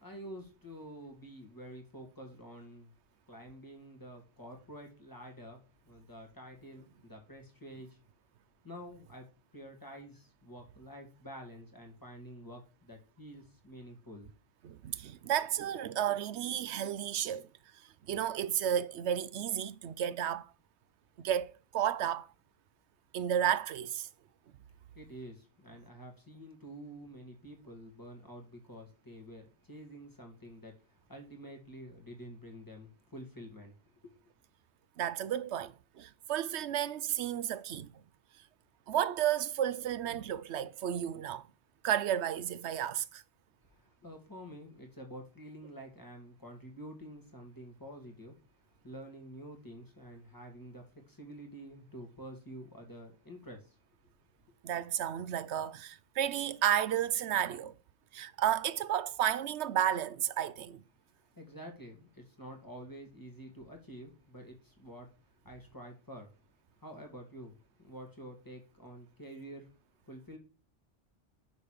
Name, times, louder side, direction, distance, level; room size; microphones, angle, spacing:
voice 1, 0.0-2.9 3.3-8.0 8.6-14.3 24.9-33.8 34.0-34.2 43.6-53.8 61.1-66.3 66.8-69.7 70.1-70.4, equal, 15° left, 2.6 m, -49 dB
voice 2, 14.6-17.5 18.1-20.5 21.2-22.3 23.1-24.1 35.0-37.9 38.9-41.5 41.8-43.2 54.6-57.7 58.1-60.8, right 10 dB, 75° right, 0.9 m, -32 dB
10.5 x 4.2 x 6.6 m
omnidirectional pair, 1.2 m